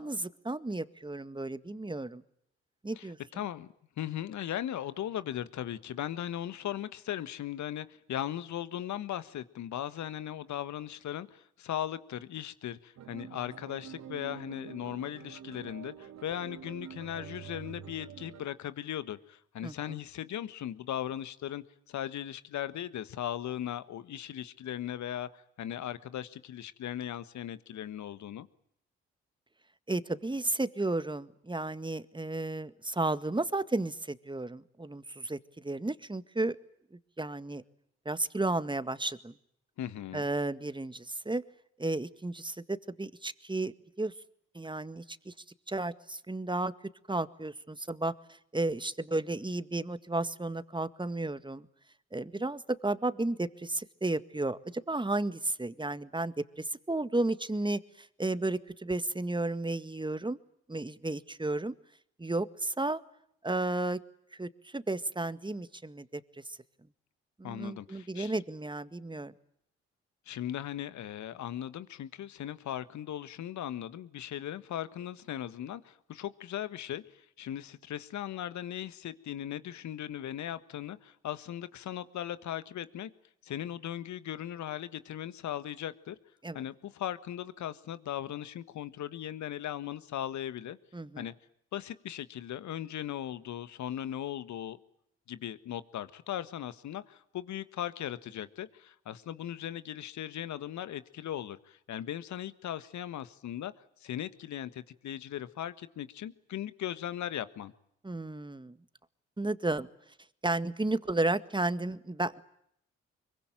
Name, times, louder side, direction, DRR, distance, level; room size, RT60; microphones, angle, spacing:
voice 1, 0.0-2.2 2.8-3.2 19.6-20.0 29.9-36.6 36.9-37.6 38.1-39.3 40.1-41.4 41.8-44.1 44.5-45.3 45.7-46.7 47.1-51.7 52.1-60.4 60.7-61.8 62.2-63.0 63.4-64.0 64.3-66.2 66.5-66.6 67.4-69.3 86.4-86.6 90.9-91.3 108.0-108.8 109.4-109.9 110.4-112.4, right 2 dB, 15° right, 13 dB, 1.8 m, -33 dB
voice 2, 3.0-28.5 39.8-40.3 67.4-68.3 70.3-83.1 83.4-86.2 86.5-90.8 91.2-91.3 91.7-94.8 95.3-103.7 104.0-107.7, left 11 dB, 70° left, 15 dB, 1.5 m, -38 dB
sound 1, 13.0-18.5, right 9 dB, 60° right, 1.7 m, -47 dB
25.0 x 23.0 x 9.1 m, 0.73 s
hypercardioid pair, 40°, 30 cm